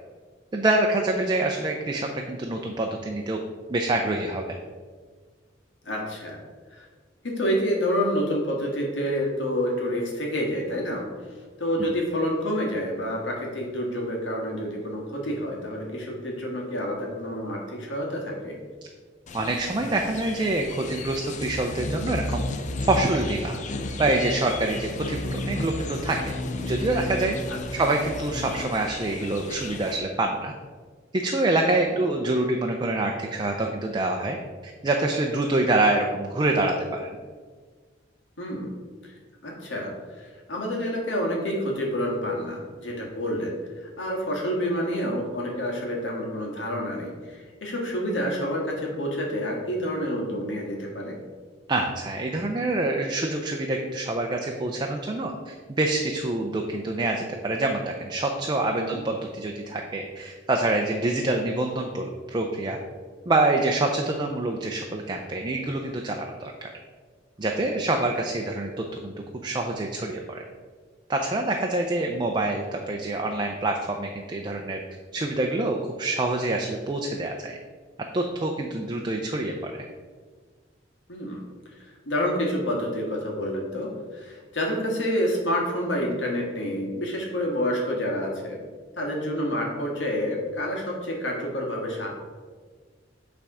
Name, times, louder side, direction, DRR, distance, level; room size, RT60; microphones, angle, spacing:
voice 1, 0.5-3.4 3.7-4.4 19.3-22.4 22.8-23.6 24.0-27.4 27.8-30.5 31.1-34.4 34.6-37.1 51.7-62.8 63.3-66.7 67.4-68.7 69.0-69.1 69.4-70.4 71.1-74.8 75.1-77.6 78.1-79.7, right 2 dB, 25° right, 2 dB, 0.5 m, -26 dB
voice 2, 5.8-6.4 6.7-6.9 7.2-11.1 11.6-18.6 27.5-27.8 38.4-38.7 39.0-39.1 39.4-51.2 58.7-59.0 67.9-68.0 81.1-81.4 82.0-88.6 89.0-92.1, equal, 85° left, -1 dB, 1.6 m, -28 dB
sound 1, 19.3-30.0, left 2 dB, 40° left, 0.5 m, -33 dB
8.5 x 3.4 x 4.8 m, 1.5 s
head